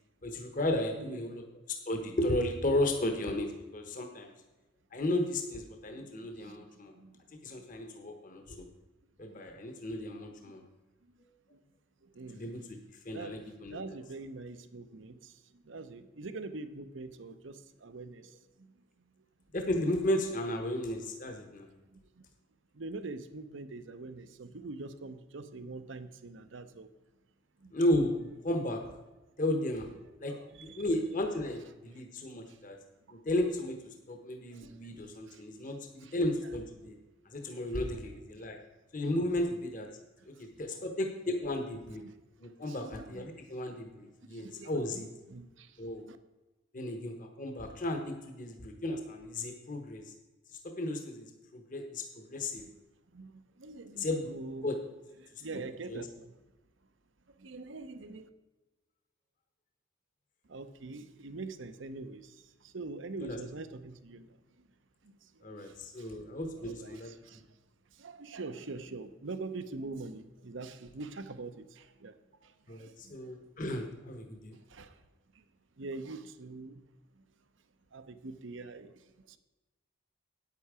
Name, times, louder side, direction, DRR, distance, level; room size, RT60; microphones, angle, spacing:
voice 1, 0.2-1.4 1.9-4.3 4.9-6.9 7.4-8.7 9.2-10.6 12.3-12.8 13.0-13.8 19.5-21.7 27.7-28.8 29.4-29.9 30.2-32.8 33.2-33.8 34.1-37.0 37.3-38.6 38.9-39.9 40.3-42.0 42.4-45.1 45.8-46.0 46.7-50.1 50.6-52.6 54.0-54.3 54.6-54.8 55.9-56.0 63.2-63.4 65.4-67.1 72.7-74.6, left 1 dB, 40° left, 5 dB, 1.0 m, -34 dB
voice 2, 0.9-1.3 4.2-4.3 6.0-7.6 9.6-9.8 10.4-10.5 11.0-11.1 11.5-11.6 12.0-12.6 13.1-18.7 21.9-22.2 22.7-26.9 27.6-27.7 30.3-30.8 31.9-32.0 32.4-32.6 33.1-33.2 34.5-35.4 36.0-36.1 37.4-38.0 39.6-39.7 40.4-40.8 42.0-42.1 42.7-43.3 44.3-45.0 45.3-46.2 52.5-52.6 53.1-54.6 55.2-56.4 57.3-58.3 60.5-64.7 65.0-66.2 66.6-67.5 67.9-73.4 74.5-75.0 75.3-75.4 75.8-76.8 77.1-77.2 77.9-79.4, right 3 dB, 70° right, 11 dB, 0.8 m, -45 dB
9.4 x 8.5 x 4.9 m, 1.1 s
head